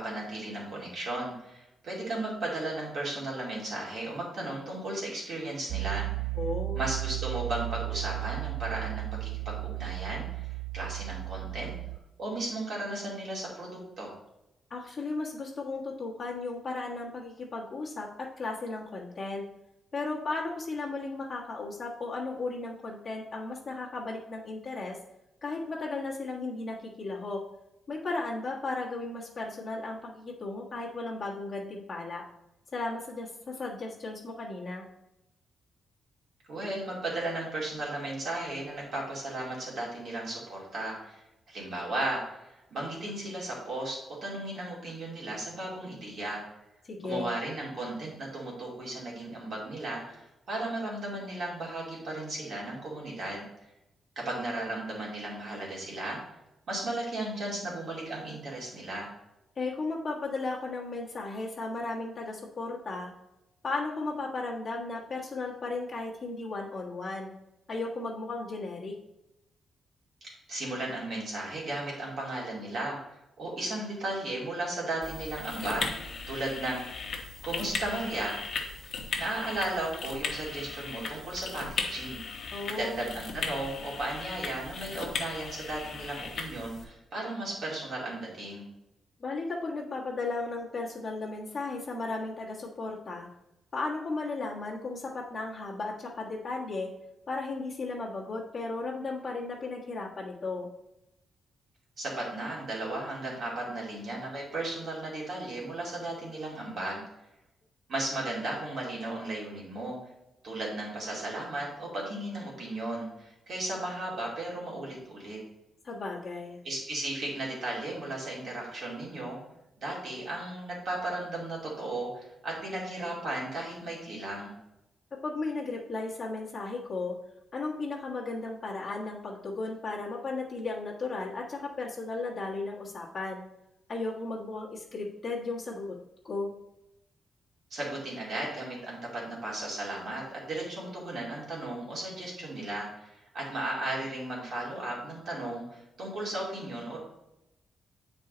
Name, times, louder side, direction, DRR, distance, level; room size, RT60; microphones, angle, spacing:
voice 1, 0.0-6.2 6.7-11.7 12.2-14.1 36.5-46.4 47.0-53.5 54.2-56.2 56.7-59.1 70.2-73.0 73.4-77.0 77.4-78.4 79.2-88.7 102.0-107.0 107.9-110.0 110.4-115.4 116.6-119.4 119.8-124.5 137.7-147.0, right 2 dB, 50° right, -4 dB, 2.5 m, -35 dB
Piano, 5.7-12.0, right 22 dB, 70° right, 0.3 m, -34 dB
voice 2, 6.4-6.8 14.7-19.4 19.9-25.0 25.4-27.4 27.9-32.2 32.7-34.9 46.8-47.3 59.6-63.1 63.6-67.3 67.7-69.0 82.5-83.1 89.2-93.3 93.7-96.9 97.3-100.7 115.8-116.6 125.2-127.2 127.5-133.4 133.9-136.0 136.2-136.5, left 3 dB, 30° left, -5 dB, 1.4 m, -35 dB
sound 1, 75.0-86.8, left 4 dB, 45° left, 1.1 m, -37 dB
8.7 x 4.4 x 3.9 m, 0.89 s
wide cardioid pair, 170°, 0 cm